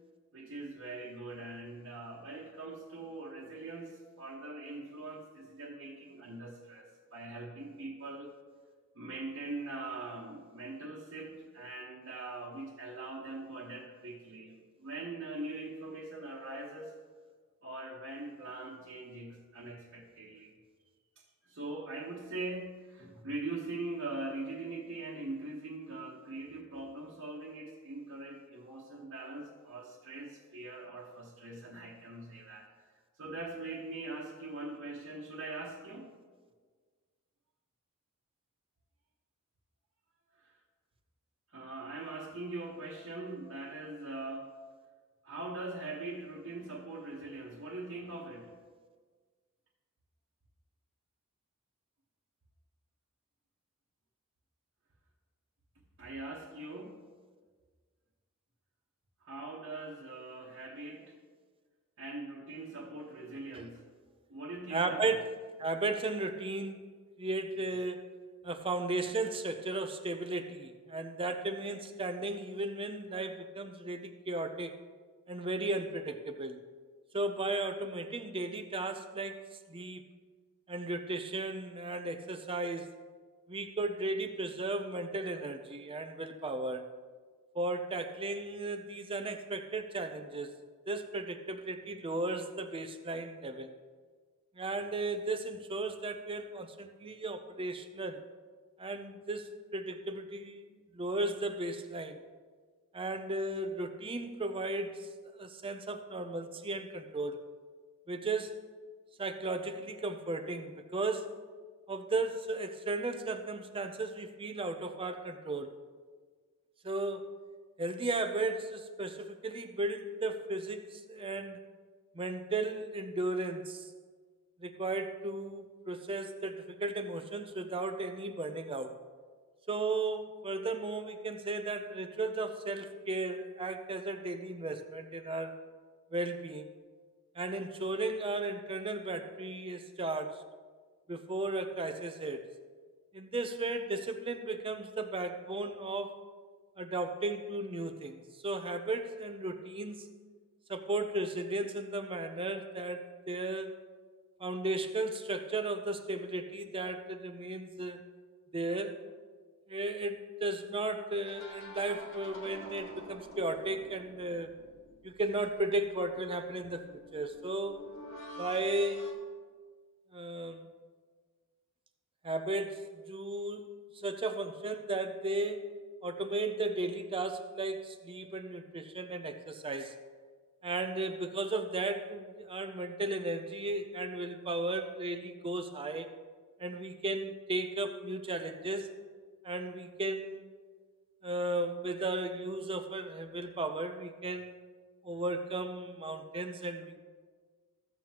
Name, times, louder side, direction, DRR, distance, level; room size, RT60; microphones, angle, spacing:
voice 1, 0.3-6.9 7.1-8.3 8.9-16.9 17.6-20.5 21.1-32.7 33.2-36.1 40.3-40.6 41.5-44.6 45.2-48.6 56.0-57.1 59.2-61.2 62.0-63.9 64.3-65.1 67.5-67.7, right 2 dB, 60° right, -5 dB, 1.2 m, -42 dB
voice 2, 64.7-65.2 65.6-66.8 67.2-68.1 68.4-74.8 75.3-76.6 77.1-79.4 79.7-80.0 80.7-82.9 83.5-86.9 87.6-90.5 90.9-93.7 94.6-98.2 98.8-100.6 100.9-102.2 102.9-105.1 105.4-107.4 108.1-108.5 109.2-111.3 111.9-115.7 116.8-117.3 117.8-121.6 122.1-123.9 124.6-129.0 129.7-135.6 136.1-136.7 137.4-140.4 141.1-142.5 143.1-146.2 146.8-150.1 150.7-153.8 154.4-158.0 158.5-159.0 159.7-164.5 165.0-167.8 168.4-169.1 170.1-170.7 172.2-173.6 174.0-175.7 176.0-179.9 180.6-186.1 186.6-188.9 189.4-190.5 191.2-194.6 195.0-197.0, right 2 dB, 25° right, 7 dB, 0.6 m, -35 dB
sound 1, 161.3-169.1, left 1 dB, 65° left, 1.8 m, -49 dB
14.5 x 7.5 x 2.9 m, 1.5 s
head